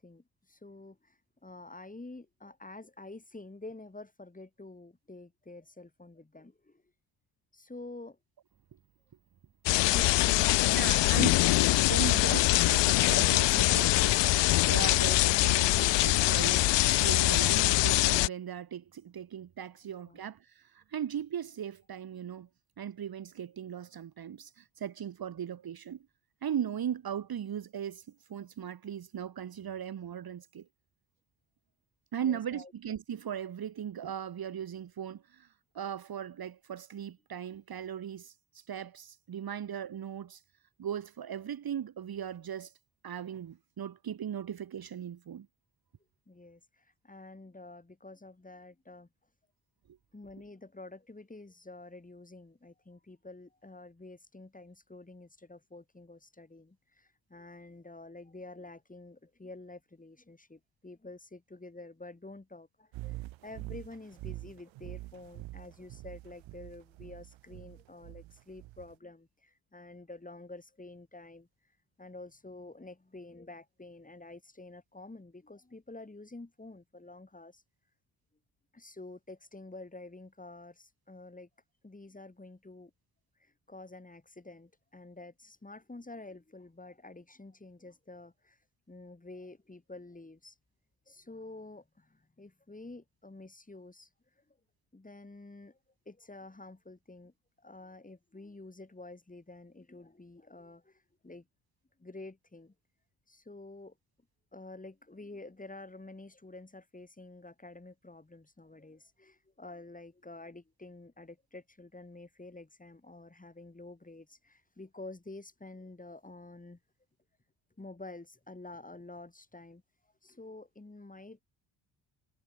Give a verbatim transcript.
thing. So uh, I uh, as I seen, they never forget to take their cell phone with them. So yeah, and when just uh, nowadays uh, like save time when they are take, taking taxi or cab, and G P S save time, you know, and prevents getting lost sometimes searching for the location. And knowing how to use a s- phone smartly is now considered a modern skill. And yes, nowadays I we can see for everything uh, we are using phone uh, for like for sleep time, calories, steps, reminder, notes, goals, for everything we are just having note keeping notification in phone. yes, and uh, because of that. Uh, money the productivity is uh, reducing. I think people are wasting time scrolling instead of working or studying, and uh, like they are lacking real life relationship. People sit together but don't talk. Everyone is busy with their phone, as you said. Like there will be a screen uh, like sleep problem, and a longer screen time, and also neck pain, back pain, and eye strain are common because people are using phone for long hours. So texting while driving cars, uh, like these are going to cause an accident. And that smartphones are helpful, but addiction changes the mm, way people lives. So if we uh, misuse, then it's a harmful thing. Uh, if we use it wisely, then it would be a like great thing. So uh, like we there are many students are facing academic problems nowadays, uh, like uh, addicting addicted children may fail exam or having low grades because they spend uh, on mobiles a, la- a large time. So in my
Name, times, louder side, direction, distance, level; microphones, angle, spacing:
voice 1, 0.0-6.8 7.5-8.2 9.9-11.2 11.8-11.9 19.8-20.2 32.2-32.7 46.3-49.1 50.1-71.5 72.0-77.6 78.7-81.5 81.8-82.9 83.4-88.6 88.9-90.6 91.1-94.1 94.4-94.6 94.9-95.8 96.1-101.5 102.0-102.7 103.3-103.9 104.5-116.8 117.8-119.8 120.2-121.4, left 2 dB, 15° left, 7.2 m, -49 dB
sound 1, 9.7-18.3, left 19 dB, 65° left, 0.6 m, -24 dB
voice 2, 10.8-11.3 11.9-14.1 14.7-22.5 22.8-26.0 26.4-30.7 32.1-35.5 35.7-40.4 40.8-42.7 43.0-45.5, right 9 dB, 50° right, 1.9 m, -38 dB
sound 2, 62.9-69.0, right 17 dB, 80° right, 1.2 m, -45 dB
supercardioid pair, 70°, 46 cm